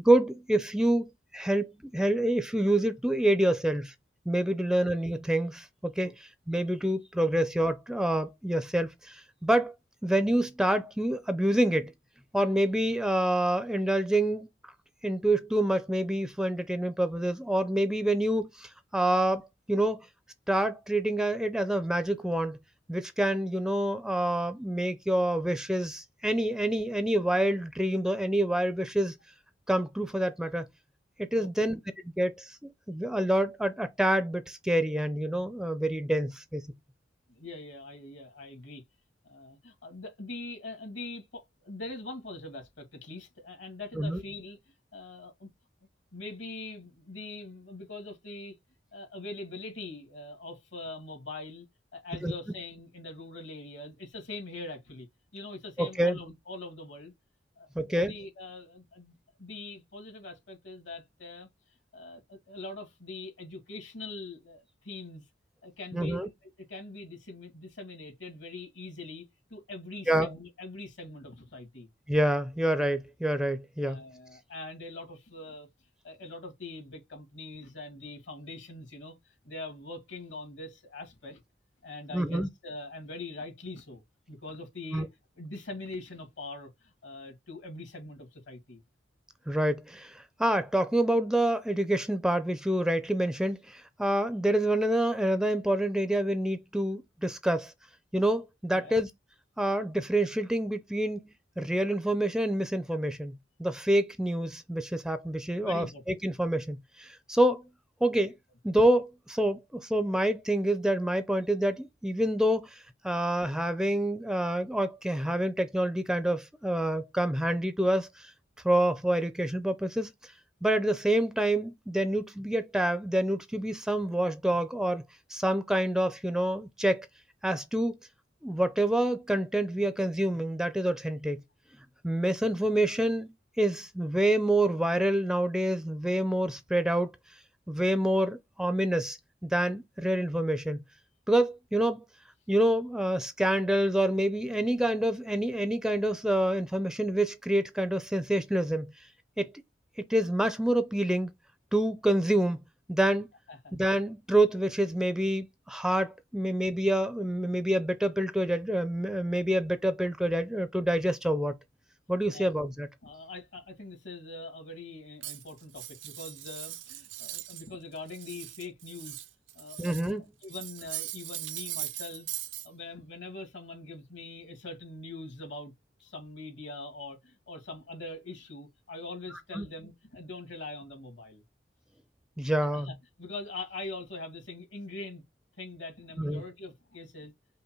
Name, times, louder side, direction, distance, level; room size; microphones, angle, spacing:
voice 1, 0.0-3.9 4.3-6.1 6.5-9.7 10.0-11.9 12.3-14.5 15.0-20.0 20.5-22.6 22.9-29.1 29.7-30.7 31.2-31.8 32.2-36.7 44.0-44.2 52.2-52.3 55.8-56.2 57.8-58.1 65.9-66.3 70.1-70.3 72.1-74.0 82.1-82.5 84.9-85.1 89.5-97.7 98.1-99.1 99.6-107.6 108.0-108.3 108.6-118.3 118.6-120.1 120.6-125.0 125.3-127.1 127.4-128.0 128.4-131.4 132.0-137.1 137.7-140.8 141.3-142.0 142.5-148.9 149.4-149.5 150.0-151.3 151.7-152.6 152.9-153.3 153.7-161.5 162.1-162.9 169.8-170.2 179.5-179.7 182.4-182.9 186.2-186.4, right 1 dB, 5° right, 0.4 m, -27 dB
voice 2, 37.3-38.8 39.2-44.6 44.9-45.5 46.1-48.6 48.9-51.7 51.9-55.1 55.3-57.1 57.6-59.1 59.4-61.5 61.9-65.2 65.6-69.2 69.5-71.9 73.8-75.7 76.0-79.1 79.4-81.4 81.8-84.0 84.3-85.1 85.4-88.8 98.7-99.0 105.6-106.0 153.5-153.7 162.3-162.5 163.0-169.2 169.5-169.9 170.4-172.3 172.6-175.7 176.0-181.4 182.7-185.2 185.6-187.3, left 2 dB, 75° left, 2.1 m, -43 dB
Cutlery silverware, 165.2-167.7 168.0-170.1 170.4-172.7, right 14 dB, 85° right, 0.5 m, -40 dB
5.3 x 2.2 x 4.5 m
head